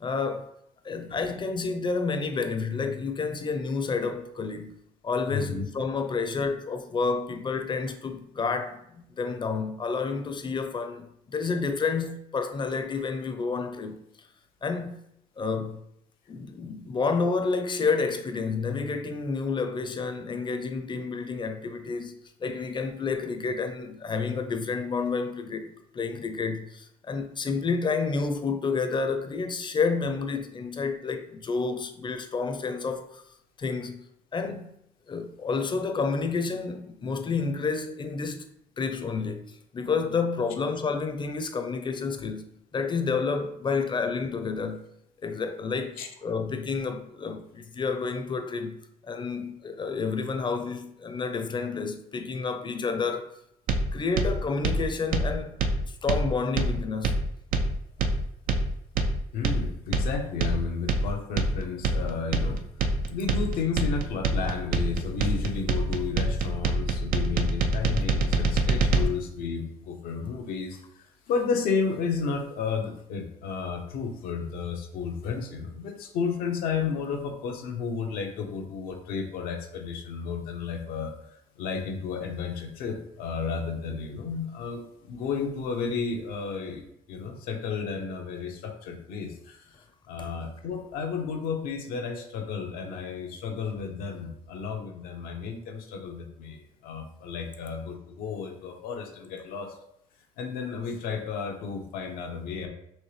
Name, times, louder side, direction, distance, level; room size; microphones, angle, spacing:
voice 1, 0.0-0.5 0.8-4.7 5.0-14.0 14.6-15.1 15.4-15.8 16.3-22.1 22.4-33.2 33.6-34.1 34.3-34.8 35.1-38.5 38.8-44.9 45.2-48.8 49.0-53.3 53.9-55.6 55.9-57.1 90.2-90.3, left 4 dB, 30° left, 0.6 m, -30 dB
voice 2, 5.3-5.7 46.0-46.1 59.3-62.6 63.1-70.8 71.3-81.1 81.6-89.6 90.1-99.8 100.4-102.7, left 5 dB, 80° left, 0.8 m, -32 dB
sound 1, 53.7-69.0, right 2 dB, 70° right, 0.5 m, -26 dB
4.3 x 3.0 x 3.2 m
supercardioid pair, 75°, 15 cm